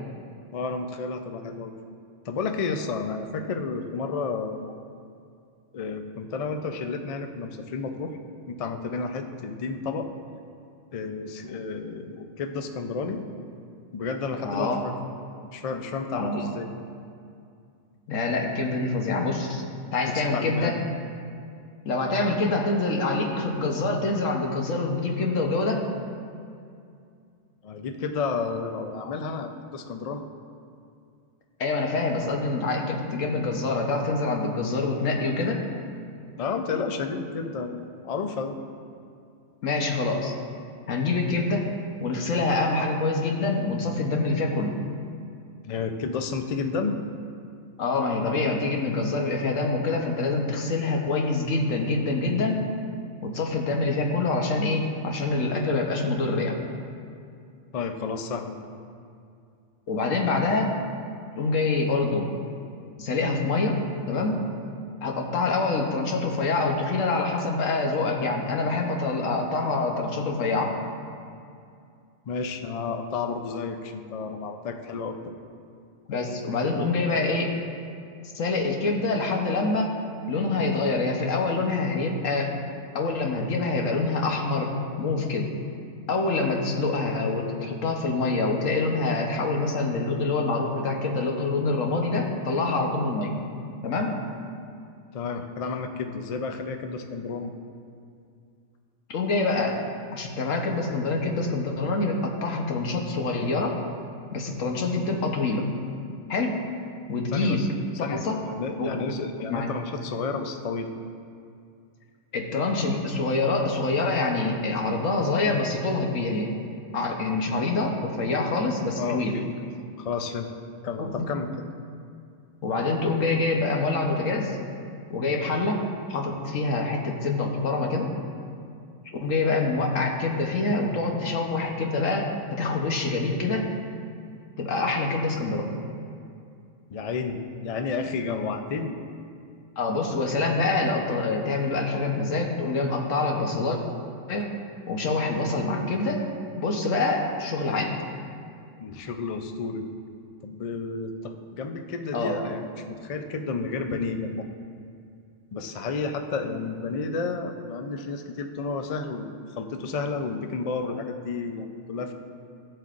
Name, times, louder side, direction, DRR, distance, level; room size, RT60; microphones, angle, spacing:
voice 1, 0.5-1.7 2.3-4.8 5.7-8.2 8.5-10.1 10.9-13.2 13.9-14.7 15.5-16.7 20.1-20.8 27.6-30.2 36.4-38.6 45.6-47.0 57.7-58.6 72.3-75.3 95.1-97.5 107.3-107.7 108.0-110.9 119.0-119.5 120.0-120.5 120.8-121.5 136.9-139.0 148.8-149.9 150.4-154.5 155.5-162.1, left 4 dB, 65° left, 6 dB, 0.3 m, -31 dB
voice 2, 14.4-14.8 16.1-16.5 18.1-19.6 19.9-20.8 21.8-25.9 31.6-35.6 39.6-40.3 40.9-41.7 42.0-44.8 47.8-52.7 53.2-56.6 59.9-60.8 61.4-62.3 63.0-63.8 64.1-64.4 65.0-70.7 76.1-77.5 78.3-80.0 80.3-82.5 82.9-84.7 85.0-85.5 86.1-93.4 93.8-94.2 99.1-99.8 100.1-103.8 104.3-105.6 106.3-106.6 107.1-107.7 108.0-108.4 108.8-109.0 109.5-109.7 112.3-116.5 116.9-119.3 121.0-121.3 122.6-124.6 125.1-128.1 129.2-133.7 134.6-135.7 139.8-143.8 144.3-144.5 144.9-146.2 146.6-147.9 152.1-152.4, left 3 dB, 80° left, 2 dB, 1.3 m, -26 dB
14.5 x 7.5 x 2.5 m, 2.4 s
omnidirectional pair, 1.3 m